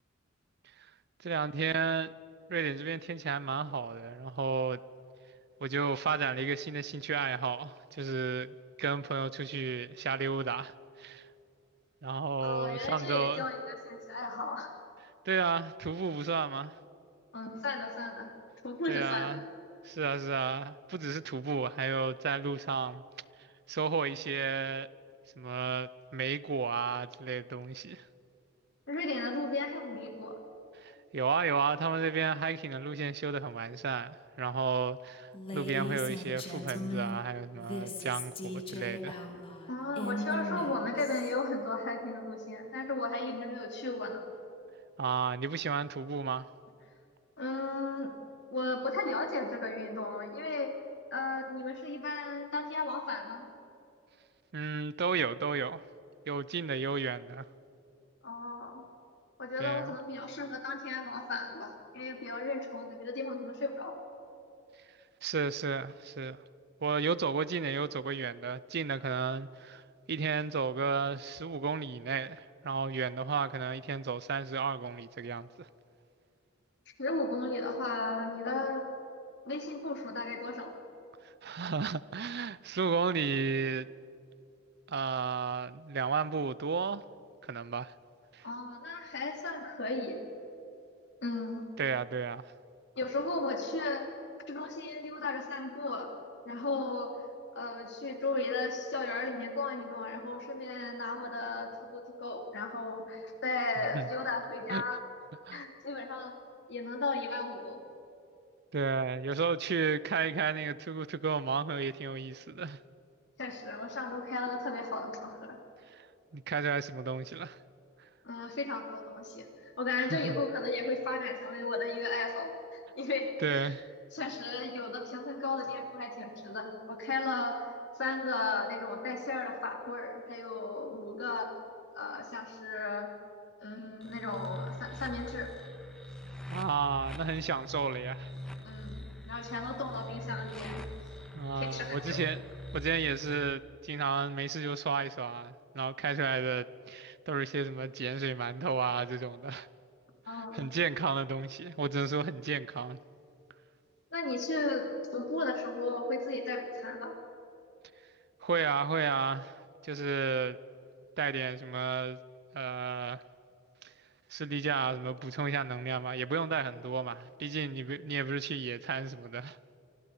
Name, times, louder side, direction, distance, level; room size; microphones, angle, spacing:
voice 1, 1.2-2.1 2.5-4.8 5.6-10.7 11.0-11.2 12.0-13.4 15.3-16.7 18.9-19.4 19.8-23.0 23.7-24.9 25.4-28.0 30.8-39.2 45.0-46.5 54.5-55.8 56.3-57.5 59.6-59.9 65.2-66.4 66.8-69.8 70.1-75.7 81.4-83.9 84.9-87.0 87.4-87.9 88.3-88.4 91.8-92.5 103.9-104.1 104.7-104.8 105.4-105.6 108.7-112.8 116.3-117.6 120.1-120.4 123.4-123.9 136.5-138.3 141.3-142.4 142.7-149.7 150.3-153.0 158.4-159.5 159.8-160.6 161.2-162.2 162.5-163.2 164.3-169.6, right 5 dB, 55° right, 0.6 m, -33 dB
voice 2, 12.4-14.7 17.3-18.3 18.6-19.3 28.9-30.4 39.7-44.2 47.4-48.1 48.5-50.7 51.1-53.4 58.2-58.8 59.4-64.0 77.0-78.8 79.4-80.7 88.4-90.2 91.2-91.6 92.9-94.1 94.5-96.1 96.5-97.1 97.5-105.0 105.5-106.3 106.7-107.8 113.4-115.6 118.2-123.7 124.1-127.7 128.0-131.5 131.9-133.1 133.6-135.5 138.6-140.8 141.6-142.2 150.3-150.6 154.1-157.1, left 3 dB, 60° left, 3.4 m, -35 dB
Female speech woman speaking, 35.3-37.2 37.6-41.3, left 1 dB, 30° left, 3.1 m, -38 dB
sound 1, 134.0-143.5, left 1 dB, 5° left, 1.6 m, -44 dB
28.0 x 25.0 x 5.6 m
head